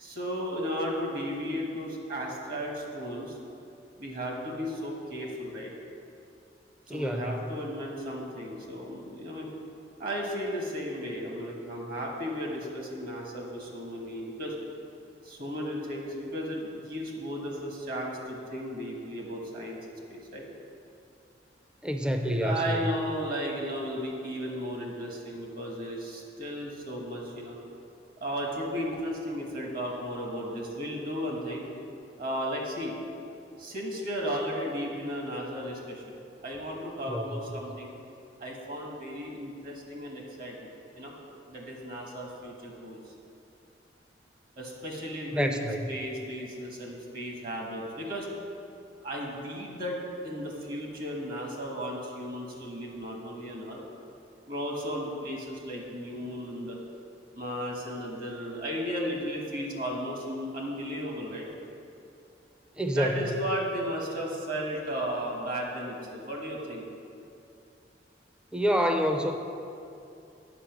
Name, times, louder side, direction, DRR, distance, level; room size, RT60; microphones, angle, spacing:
voice 1, 0.0-3.3 4.0-5.7 6.9-9.5 10.0-14.5 15.2-19.8 20.1-20.4 22.3-27.6 28.2-31.7 32.2-32.9 33.6-36.0 36.4-37.9 38.4-40.6 40.9-41.1 41.5-43.0 44.6-48.3 49.0-50.0 50.2-53.8 54.5-56.8 57.4-61.5 62.9-66.9, equal, 55° right, 0 dB, 1.3 m, -35 dB
voice 2, 6.9-7.4 21.8-22.9 37.1-37.3 45.3-45.9 62.8-63.4 68.5-69.4, equal, 5° right, 5 dB, 0.4 m, -28 dB
8.5 x 5.5 x 5.9 m, 2.7 s
head